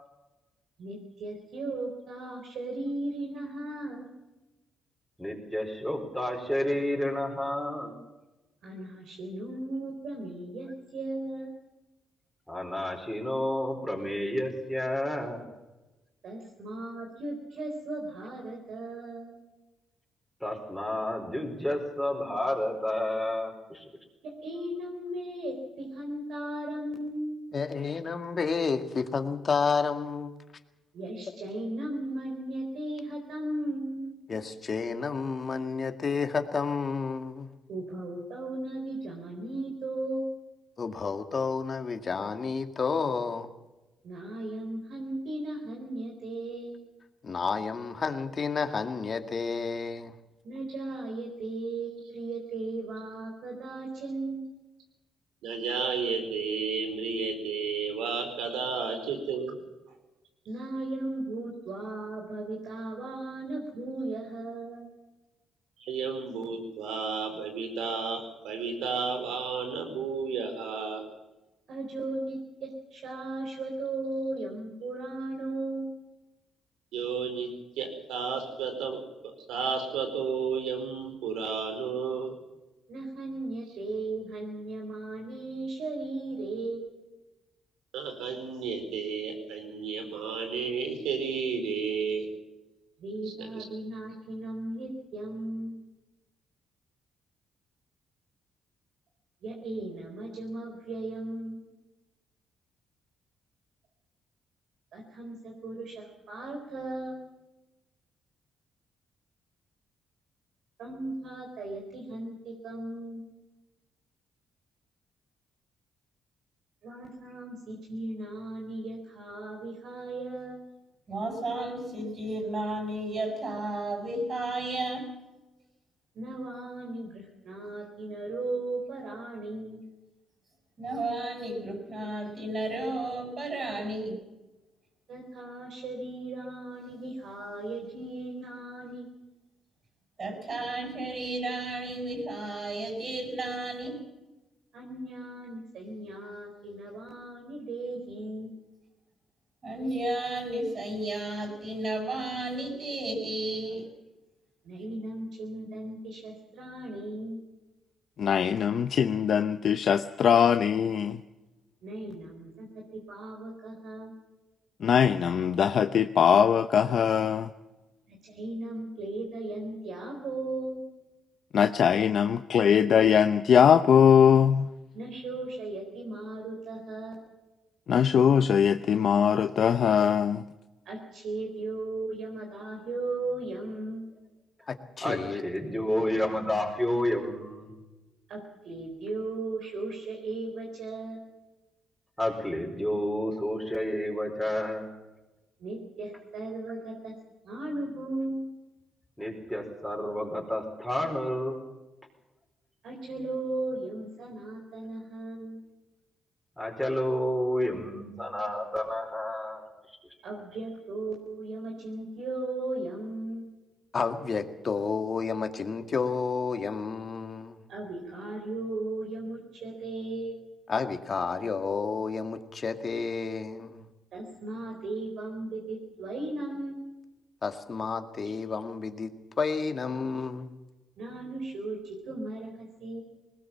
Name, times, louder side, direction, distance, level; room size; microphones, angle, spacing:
voice 1, 0.8-4.1 8.6-11.5 16.2-19.4 24.4-27.4 30.9-34.1 37.7-40.4 44.0-46.8 50.4-54.4 60.5-64.9 71.7-75.9 82.9-86.9 93.0-95.8 99.4-101.6 104.9-107.2 110.8-113.2 116.8-120.6 126.1-129.8 135.1-139.1 144.7-148.5 154.6-157.4 161.8-164.1 168.1-170.8 174.9-177.2 180.9-184.0 188.3-191.2 195.6-197.1 197.4-198.5 202.8-205.6 210.2-213.5 217.7-220.4 224.1-226.8 231.0-233.0, right 2 dB, 70° right, 4.2 m, -36 dB
voice 2, 5.2-7.9 12.5-15.4 20.4-23.8 185.0-187.7 192.2-194.8 199.2-201.6 206.6-210.0, left 1 dB, ahead, 4.6 m, -30 dB
voice 3, 27.5-30.3 34.3-37.5 40.8-43.5 47.2-50.2 184.7-185.4 213.9-217.6 220.7-223.9 227.4-230.5, left 5 dB, 40° left, 2.0 m, -31 dB
voice 4, 55.4-59.6 65.8-71.1 76.9-79.0 79.2-82.3 87.9-92.3 93.4-93.6, right 5 dB, 85° right, 4.5 m, -32 dB
voice 5, 121.1-125.1 127.6-127.7 130.8-134.2 140.2-144.0 149.6-153.9, right 2 dB, 40° right, 6.9 m, -33 dB
voice 6, 158.2-161.2 164.8-167.5 171.5-174.7 177.9-180.4, left 8 dB, 60° left, 0.7 m, -21 dB
20.5 x 19.5 x 7.3 m
cardioid pair, 90°, 0 cm